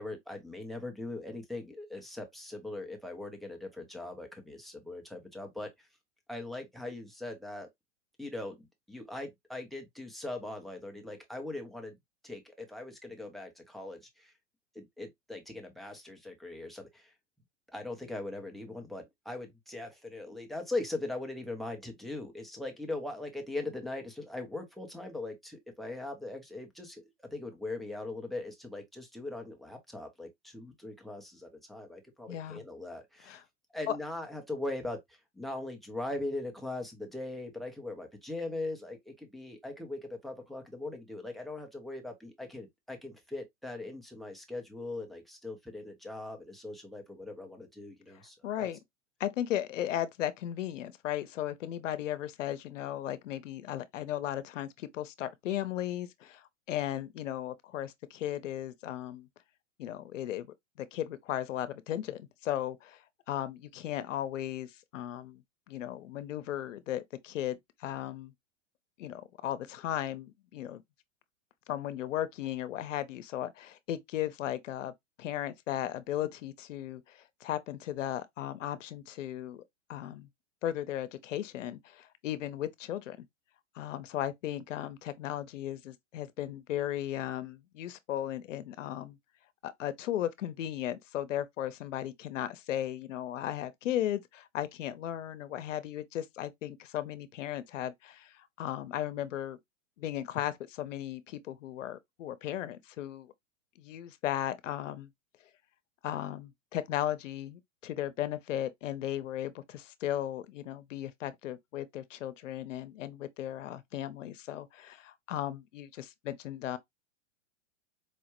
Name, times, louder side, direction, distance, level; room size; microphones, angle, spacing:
voice 1, 0.0-5.9 6.3-7.7 8.2-12.0 12.2-14.3 14.7-17.1 17.7-27.0 27.3-33.4 33.7-48.7, left 2 dB, ahead, 0.4 m, -40 dB
voice 2, 32.3-32.6 33.3-33.4 33.9-34.0 48.4-48.8 49.2-59.3 59.8-60.5 60.8-63.0 63.3-65.4 65.7-68.3 69.0-70.8 71.7-74.9 75.2-79.6 79.9-80.3 80.6-83.2 83.7-89.2 89.6-99.6 100.0-103.3 103.8-105.1 106.0-116.8, left 12 dB, 75° left, 0.7 m, -36 dB
4.5 x 2.1 x 3.0 m
hypercardioid pair, 130°, 37 cm